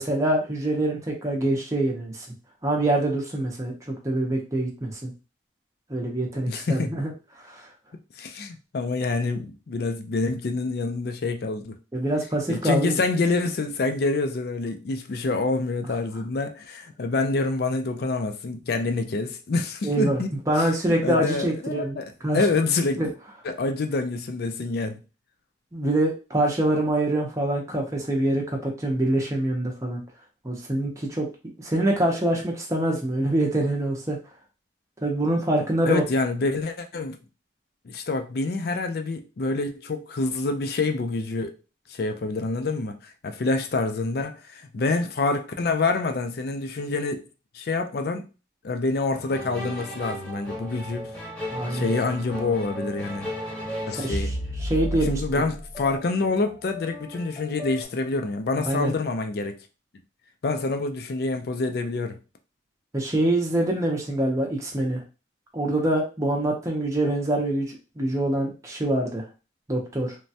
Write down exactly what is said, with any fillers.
mesela hücrelerin tekrar gelişeceği yenilsin. Ama bir yerde dursun mesela. Çok da böyle bekleye gitmesin. Öyle bir yetenek isterim. Ama yani biraz benimkinin yanında şey kaldı. Ya biraz pasif kaldı. Çünkü sen geliyorsun, sen geliyorsun öyle hiçbir şey olmuyor tarzında. Ben diyorum bana dokunamazsın, kendini kes. Eyvallah. Bana sürekli acı çektiriyor. Evet, sürekli acı döngüsündesin yani. Bir de parçalarımı ayırıyorum falan, kafese bir yere kapatıyorum, birleşemiyorum da falan. O seninki çok... Seninle karşılaşmak istemezdim öyle bir yeteneğin olsa. Tabii bunun farkında da Evet yani benim işte bak beni herhalde bir böyle çok hızlı bir şey bu gücü şey yapabilir, anladın mı? Yani flash tarzında ben farkına varmadan senin düşünceni şey yapmadan e, beni ortada kaldırması lazım bence bu gücü aynen. şeyi anca bu olabilir yani Mesela şeyi. ş- şey diyelim Çünkü ben işte. farkında olup da direkt bütün düşünceyi değiştirebiliyorum yani. Bana Aynen. saldırmaman gerek. Ben sana bu düşünceyi empoze edebiliyorum. Ya Şeyi izledim demiştin galiba, X-Men'i. Orada da bu anlattığın güce benzer bir güç, gücü olan kişi vardı. Doktor.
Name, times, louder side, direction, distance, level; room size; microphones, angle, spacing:
voice 1, 0.0-2.3 2.6-5.1 5.9-7.1 7.4-7.7 11.9-13.0 19.8-22.0 22.2-22.4 23.0-23.1 25.7-30.0 30.4-31.3 31.6-34.2 35.0-36.0 51.5-51.9 54.0-54.3 54.6-55.2 58.5-58.9 62.9-65.0 65.5-69.3 69.7-70.2, right 1 dB, 15° right, 0.5 m, -25 dB
voice 2, 6.5-7.0 8.1-11.8 12.5-20.7 21.0-22.1 22.3-23.1 23.4-25.0 35.9-37.2 37.8-41.6 41.9-47.2 47.5-48.3 48.6-51.1 51.7-53.3 53.9-54.3 55.0-59.6 60.4-62.2, left 3 dB, 50° left, 0.4 m, -27 dB
Suspense Orchestral Soundtrack - Hurricane, 49.1-57.9, equal, 5° left, 0.9 m, -34 dB
3.1 x 2.2 x 2.7 m
head